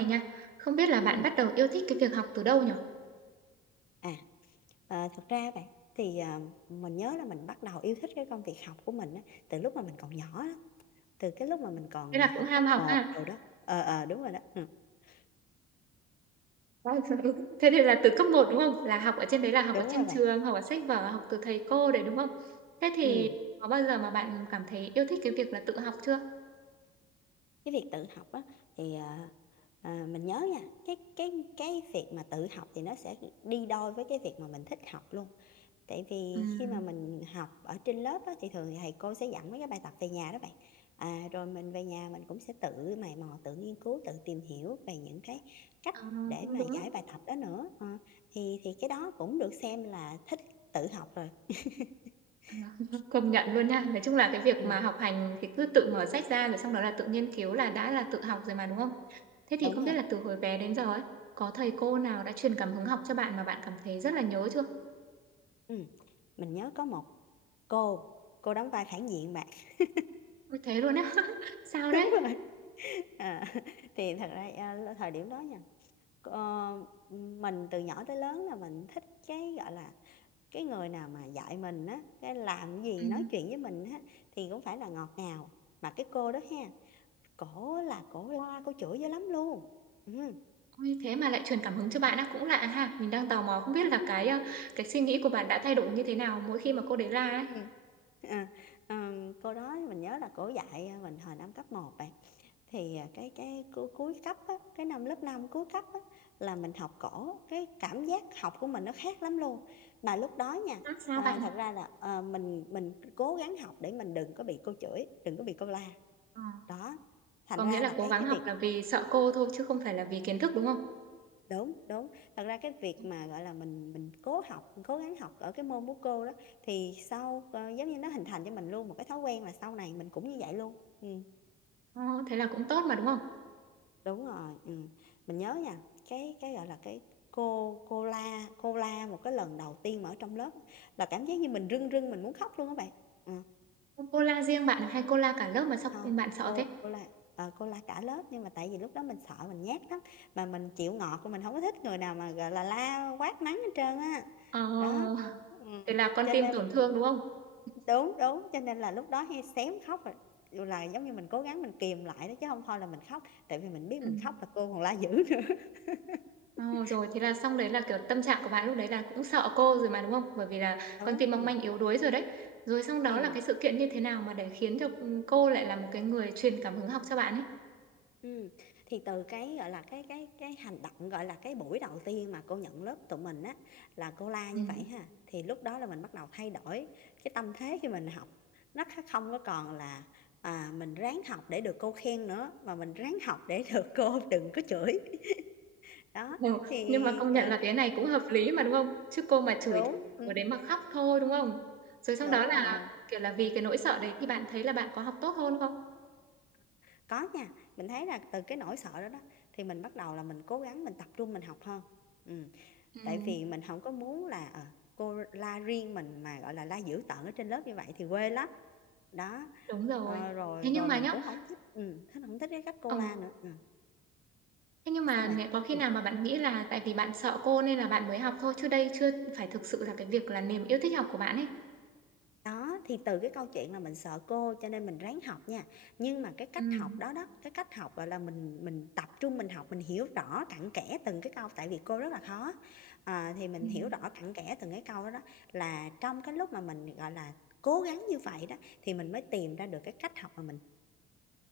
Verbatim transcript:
nha. Không biết là bạn bắt đầu yêu thích cái việc học từ đâu nhỉ? À, ờ, thật ra bạn, thì, ờ, mình nhớ là mình bắt đầu yêu thích cái công việc học của mình á, từ lúc mà mình còn nhỏ á, từ cái lúc mà mình Thế còn là cũng học cấp ham học một ha? đồ đó. Ờ, ờ, đúng rồi đó, ừm. Thế thì là từ cấp một, đúng không? Là học ở trên đấy là học ở Đúng rồi trên bạn. trường, học ở sách vở, học từ thầy cô đấy, đúng không? Thế thì Ừm. có bao giờ mà bạn cảm thấy yêu thích cái việc là tự học chưa? Cái việc tự học á, thì, ờ, ờ, mình nhớ nha, cái cái cái việc mà tự học thì nó sẽ đi đôi với cái việc mà mình thích học luôn. Tại vì khi mà Ừm. mình học ở trên lớp á, thì thường thì thầy cô sẽ dặn mấy cái bài tập về nhà đó bạn. À, rồi mình về nhà mình cũng sẽ tự mày mò, tự nghiên cứu, tự tìm hiểu về những cái cách Ờ, để cũng mà giải đúng. bài tập đó nữa. Ờ, thì thì cái đó cũng được xem là thích tự học rồi. À, công nhận luôn nha. Nói chung là cái việc mà Ừm. học hành thì cứ tự mở sách ra rồi xong đó là tự nghiên cứu là đã là tự học rồi mà, đúng không? Thế thì Đúng không biết rồi. là từ hồi bé đến giờ ấy, có thầy cô nào đã truyền cảm hứng học cho bạn mà bạn cảm thấy rất là nhớ chưa? Ừm, mình nhớ có một cô, cô đóng vai phản diện bạn. Ôi, thế luôn á? Sao Đúng đấy? rồi. À, thì thật ra, a, thời điểm đó nha, ờ, mình từ nhỏ tới lớn là mình thích cái, gọi là, cái người nào mà dạy mình á, cái làm gì, nói Ừm. chuyện với mình á, thì cũng phải là ngọt ngào. Mà cái cô đó ha, cổ là cổ la, cổ chửi dữ lắm luôn. Ừm. Ôi, thế mà lại truyền cảm hứng cho bạn á, cũng lạ ha. Mình đang tò mò không biết là cái, ơ, cái suy nghĩ của bạn đã thay đổi như thế nào mỗi khi mà cô đấy la ấy? Ừm. Ờ, ờm, cô đó mình nhớ là cổ dạy, a, mình hồi năm cấp một bạn. Thì, à, cái cái cu cuối cấp á, cái năm lớp năm cuối cấp á, là mình học cổ, cái cảm giác học của mình nó khác lắm luôn. Mà lúc đó nha, Ừm, sao ờ, thật bạn? ra là, ờ, mình mình cố gắng học để mình đừng có bị cô chửi, đừng có bị cô la. Ờ, Đó, thành có nghĩa ra là là cố cái gắng cái học việc là vì sợ cô thôi chứ không phải là vì kiến thức, đúng không? đúng, đúng. Thật ra cái việc mà, gọi là, mình mình cố học, cố gắng học ở cái môn của cô đó, thì sau ờ, giống như nó hình thành cho mình luôn một cái thói quen là sau này mình cũng như vậy luôn. Ừm. Ờ, thế là cũng tốt mà, đúng không? Đúng rồi, ừm. Mình nhớ nha, cái cái, gọi là, cái cô cô la cô la một cái lần đầu tiên mà ở trong lớp á, là cảm giác như mình rưng rưng mình muốn khóc luôn á bạn. Ờ. Ô, cô la riêng bạn hay cô la cả lớp mà sao, Hông, bạn sợ thế? cô cô la ờ, cô la cả lớp nhưng mà tại vì lúc đó mình sợ mình nhát lắm, mà mình chịu ngọt, mình hổng có thích người nào mà, gọi là, la quát mắng hết trơn á. Ờ, Đó, ừm, thế là con cho tim nên tổn thương, đúng không? đúng, đúng, cho nên là lúc đó he xém khóc rồi, dù là giống như mình cố gắng mình kìm lại đó chứ hông thôi là mình khóc, tại vì mình biết mình khóc Ừm. là cô còn la dữ nữa. Ờ, rồi, thế là xong đấy là, kiểu, tâm trạng của bạn lúc đấy là cũng sợ cô rồi mà, đúng không? Bởi vì là con Đúng, tim mong ừm. manh yếu đuối rồi đấy. Rồi xong đó là Ừm. cái sự kiện như thế nào mà để khiến cho, ừm, cô lại là một cái người truyền cảm hứng học cho bạn ấy? Ừm, thì từ cái, gọi là, cái cái cái hành động, gọi là, cái buổi đầu tiên mà cô nhận lớp tụi mình á, là cô la như vậy Ừm. ha, thì lúc đó là mình bắt đầu thay đổi cái tâm thế khi mình học. Nó kh không có còn là, à, mình ráng học để được cô khen nữa, mà mình ráng học để được cô đừng có chửi. Đó, Ừ, nhưng mà thì, công nhận ờ là cái này cũng hợp lý mà, đúng không? Chứ cô mà chửi thì đúng, ngồi ừm. đấy mà khóc thôi, đúng không? Rồi xong đó Đúng là, rồi. kiểu là, vì cái nỗi sợ đấy thì bạn thấy là bạn có học tốt hơn không? Có nha, mình thấy là từ cái nỗi sợ đó đó, thì mình bắt đầu là mình cố gắng mình tập trung mình học hơn. Ừm, tại vì Ừm. mình hổng có muốn là, ờ, cô la riêng mình mà, gọi là, la dữ tợn ở trên lớp như vậy thì quê lắm. Đó, Đúng rồi. ờ, rồi Thế nhưng rồi mà mình nhá cũng hổng thích ừm, thích hổng thích cái cách cô la nữa, ờ. Thế nhưng Sao mà bạn? nè có khi Ừm. nào mà bạn nghĩ là tại vì bạn sợ cô nên là bạn mới học thôi, chứ đây chưa phải thực sự là cái việc là niềm yêu thích học của bạn ấy? Đó, thì từ cái câu chuyện là mình sợ cô cho nên mình ráng học nha. Nhưng mà cái cách học Ừm. đó đó, cái cách học, gọi là, mình mình tập trung mình học, mình hiểu rõ cặn kẽ từng cái câu tại vì cô rất là khó. Ờ, thì mình hiểu Ừm. rõ cặn kẽ từng cái câu đó đó, là trong cái lúc mà mình, gọi là, cố gắng như vậy đó, thì mình mới tìm ra được cái cách học mà mình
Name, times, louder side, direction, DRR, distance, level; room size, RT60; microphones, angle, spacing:
voice 1, 0.0-2.8 12.1-13.1 16.8-22.4 22.8-23.3 23.6-26.3 36.3-36.8 45.9-46.8 52.5-59.2 59.5-61.0 61.4-64.7 70.5-72.1 83.0-83.3 90.8-97.5 110.9-111.5 116.4-116.6 117.6-120.9 132.0-133.2 144.0-146.7 154.5-155.4 155.9-157.2 164.0-164.3 166.6-177.5 184.5-184.8 196.4-199.8 200.3-201.6 202.0-202.8 203.1-205.8 212.9-213.4 219.7-220.3 220.6-221.3 222.9-223.1 224.9-231.5 236.6-237.0 243.6-243.9, right 8 dB, 60° right, 8 dB, 2.4 m, -30 dB
voice 2, 4.9-5.7 6.0-10.6 11.2-12.3 12.8-13.4 13.7-14.7 15.1-15.2 19.7-20.2 23.0-23.3 27.7-29.3 29.8-46.0 46.3-50.4 50.7-51.9 52.4-52.7 54.6-54.8 59.6-60.0 65.7-65.9 66.4-67.0 67.7-68.1 68.4-70.1 71.9-72.4 72.8-75.7 76.2-80.2 80.5-85.5 85.8-87.0 87.4-89.6 90.1-90.4 97.4-97.7 98.2-102.3 102.7-110.8 111.1-116.0 116.7-117.0 117.5-118.4 121.5-130.8 131.0-131.3 134.0-137.0 137.3-142.9 143.3-143.4 145.9-146.1 146.5-147.1 147.4-155.1 155.5-156.0 156.3-156.6 157.9-160.2 160.5-166.3 166.8-167.0 171.0-171.5 173.1-173.4 178.2-188.3 188.7-195.4 195.8-196.4 196.7-197.5 198.0-198.1 199.7-200.4 202.2-202.9 206.9-209.2 209.6-211.8 212.3-214.7 215.0-218.5 219.1-219.8 220.0-221.4 221.7-223.6 225.2-225.4 225.7-225.8 232.4-247.3 247.6-250.6, left 11 dB, 60° left, 17 dB, 0.9 m, -38 dB
25.5 x 23.0 x 10.0 m, 1.5 s
cardioid pair, 110°, 17 cm